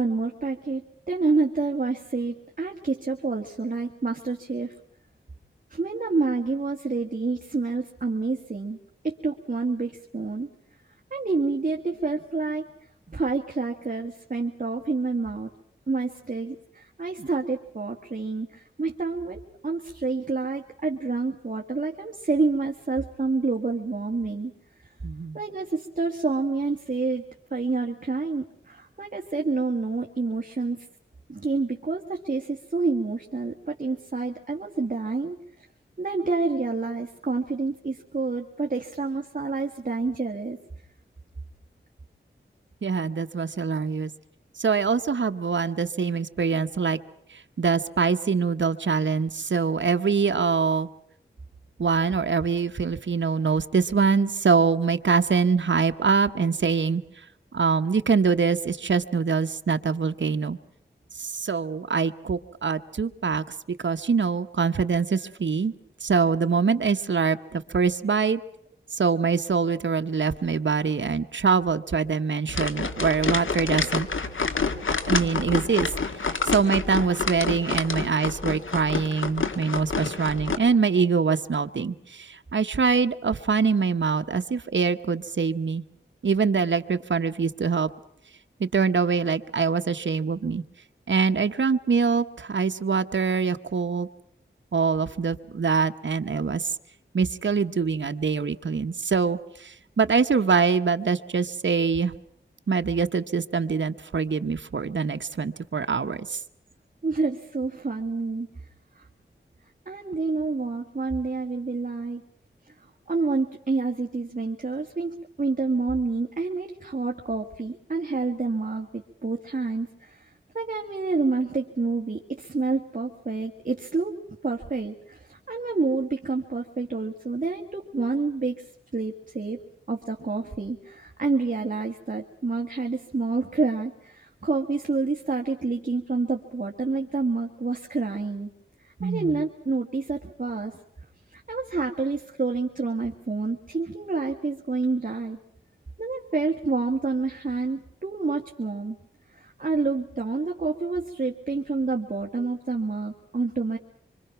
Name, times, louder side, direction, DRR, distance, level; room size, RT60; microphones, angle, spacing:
voice 1, 0.0-4.8 5.7-8.8 9.0-10.5 11.1-12.7 13.1-15.5 15.9-24.5 25.3-27.2 27.5-30.8 31.3-35.7 36.0-40.6 107.0-108.5 109.0-109.1 109.9-112.2 113.1-124.2 124.4-129.6 129.9-138.5 138.8-140.8 141.3-145.4 146.0-149.0 149.3-153.8, right 3 dB, 45° right, 2 dB, 1.8 m, -28 dB
voice 2, 25.0-25.4 42.8-44.1 44.6-47.0 47.3-50.9 51.8-57.0 57.5-60.6 61.1-63.4 63.8-65.7 66.0-68.4 68.9-74.1 75.1-75.9 76.2-85.8 86.2-87.9 88.6-90.6 91.1-94.1 94.7-96.7 97.1-102.1 102.7-106.4 139.0-139.4, right 5 dB, 75° right, 7 dB, 1.1 m, -24 dB
sound 1, 72.5-80.6, left 4 dB, 90° left, 1.7 m, -28 dB
26.0 x 25.0 x 6.0 m, 0.72 s
wide cardioid pair, 70°, 20 cm